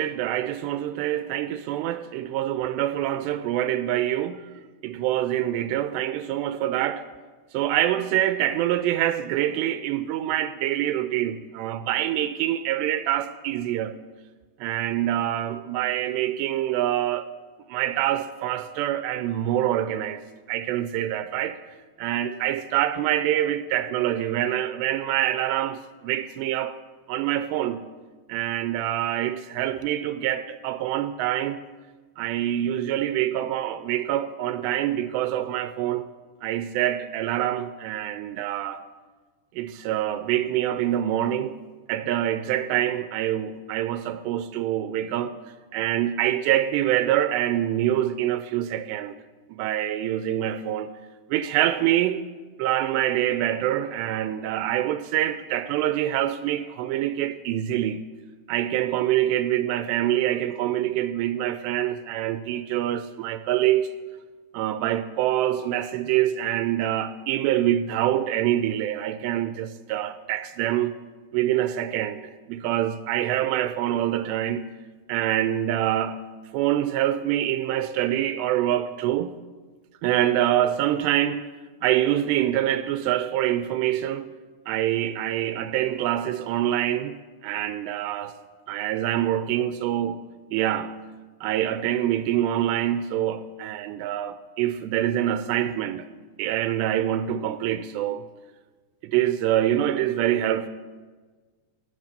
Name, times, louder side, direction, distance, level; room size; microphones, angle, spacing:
voice 1, 0.0-4.5 4.8-7.0 7.5-14.0 14.6-17.3 17.7-21.6 22.0-26.8 27.1-27.9 28.3-31.6 32.2-36.0 36.4-38.9 39.5-41.6 41.9-45.3 45.7-49.2 49.5-50.9 51.3-52.2 52.6-58.0 58.5-63.9 64.5-70.9 71.3-74.6 75.1-79.4 80.0-81.5 81.8-84.3 84.7-88.3 88.7-90.2 90.5-91.0 91.4-96.1 96.4-98.2 99.0-100.7, right 12 dB, 85° right, 2.7 m, -25 dB
20.5 x 8.0 x 6.7 m
omnidirectional pair, 4.9 m